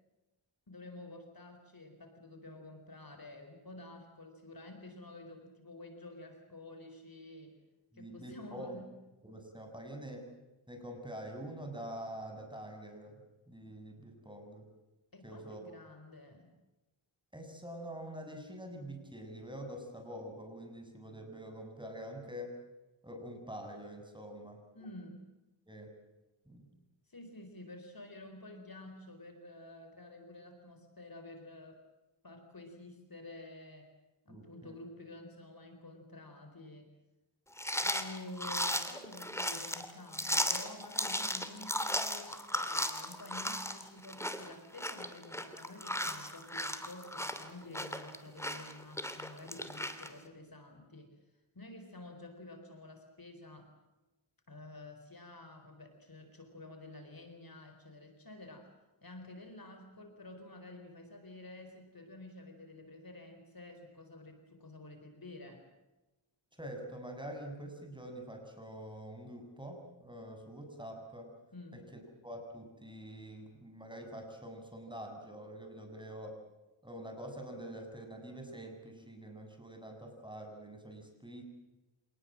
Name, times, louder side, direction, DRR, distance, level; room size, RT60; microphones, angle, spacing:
voice 1, 0.7-7.6 7.9-8.9 15.1-16.5 24.7-25.2 27.1-31.8 32.2-33.9 34.2-36.9 37.8-51.2 51.5-53.7 54.5-58.7 59.0-65.6 71.5-71.8, left 2 dB, 45° left, 6 dB, 4.4 m, -50 dB
voice 2, 7.9-8.8 9.2-10.3 10.7-14.7 15.2-15.6 17.3-22.6 23.0-24.6 25.7-25.9 26.5-26.7 34.3-34.8 66.5-71.3 71.7-76.4 76.8-81.5, right 1 dB, 10° right, 4 dB, 7.0 m, -46 dB
sound 1, 37.6-50.1, left 1 dB, 5° left, 2.9 m, -36 dB
26.5 x 19.5 x 7.6 m, 1.1 s
cardioid pair, 50°, 48 cm